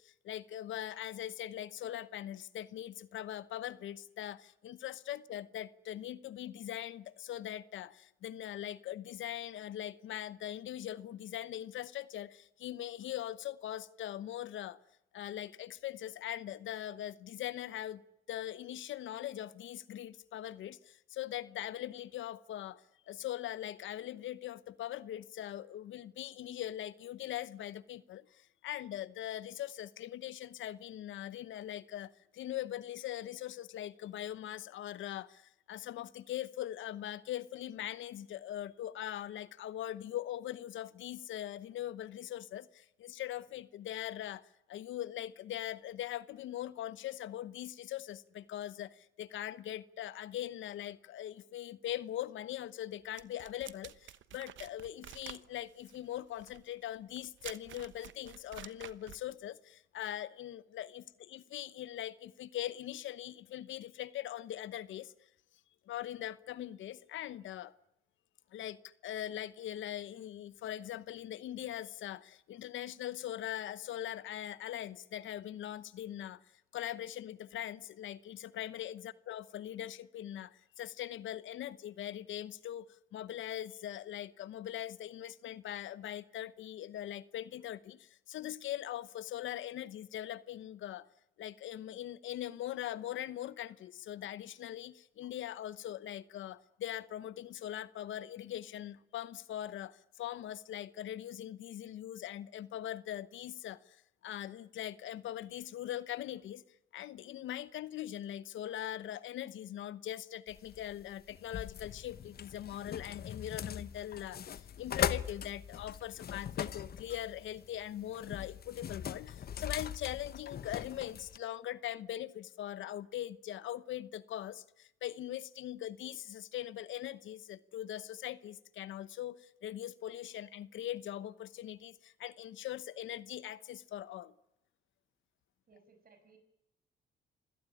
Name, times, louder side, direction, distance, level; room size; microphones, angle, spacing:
voice 1, 0.2-14.8 15.1-18.0 18.3-20.8 21.1-22.8 23.1-28.2 28.6-35.4 35.7-44.4 44.7-65.1 65.9-67.7 68.5-76.4 76.7-80.5 80.8-82.9 83.1-88.0 88.3-91.1 91.4-103.8 104.2-106.6 106.9-114.4 114.8-134.3, left 12 dB, 75° left, 1.0 m, -41 dB
sound 1, 53.2-59.3, right 12 dB, 75° right, 1.1 m, -50 dB
sound 2, 110.5-121.4, left 9 dB, 50° left, 1.0 m, -40 dB
voice 2, 135.7-136.4, right 4 dB, 45° right, 6.7 m, -62 dB
26.5 x 17.0 x 9.8 m
cardioid pair, 90°, 20 cm